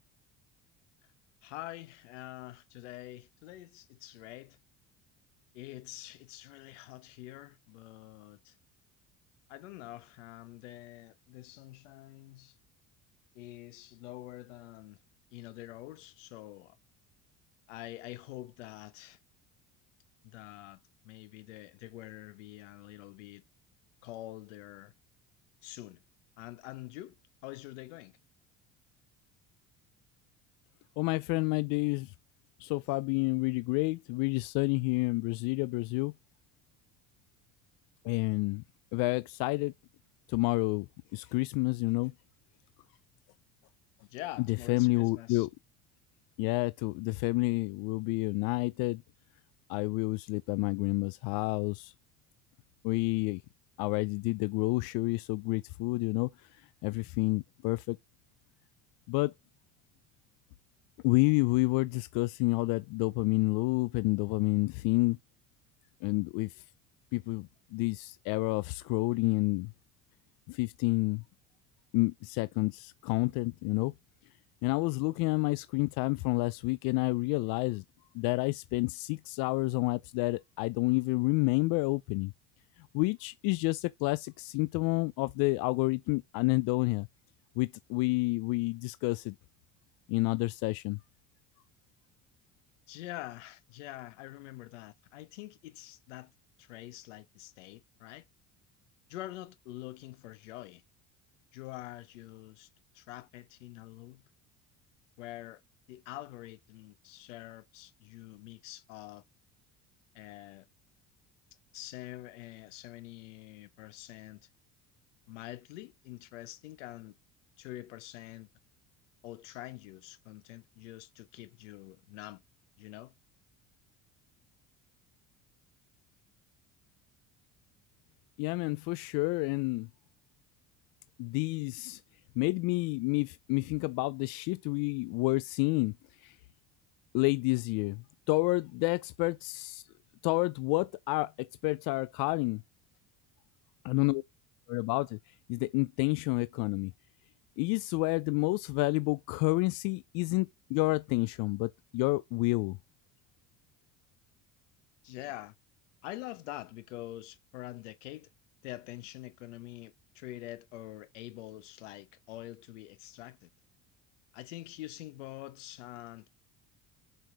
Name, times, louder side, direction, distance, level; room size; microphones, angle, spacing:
voice 1, 1.4-4.6 5.5-8.5 9.5-12.6 13.3-15.0 15.3-16.8 17.7-19.2 20.2-23.4 24.0-24.9 25.6-26.0 26.4-27.2 27.4-28.2 44.0-45.5 92.9-96.3 96.6-98.3 99.1-100.8 101.5-102.7 102.9-104.2 105.2-105.6 105.9-109.2 110.1-110.6 111.7-114.5 115.3-117.2 117.6-118.5 119.2-122.4 122.8-123.1 155.0-155.5 156.0-158.3 158.6-163.5 164.3-166.3, left 17 dB, 90° left, 1.3 m, -46 dB
voice 2, 31.0-32.1 32.6-36.1 38.0-38.6 38.9-39.7 40.3-40.9 41.1-42.1 44.7-45.5 46.4-49.0 49.7-51.9 52.8-53.4 53.8-56.3 56.8-58.0 59.1-59.3 61.0-65.2 66.0-66.5 67.1-69.7 70.5-71.2 71.9-73.9 74.6-77.8 78.1-82.3 82.9-87.1 87.6-89.3 90.1-91.0 128.4-129.9 131.2-132.0 132.4-135.9 136.2-136.3 137.1-139.8 140.2-142.6 143.8-144.2 144.7-145.2 145.5-146.9 147.6-152.8, left 24 dB, 70° left, 0.6 m, -29 dB
7.7 x 4.9 x 6.0 m
supercardioid pair, 85°, 36 cm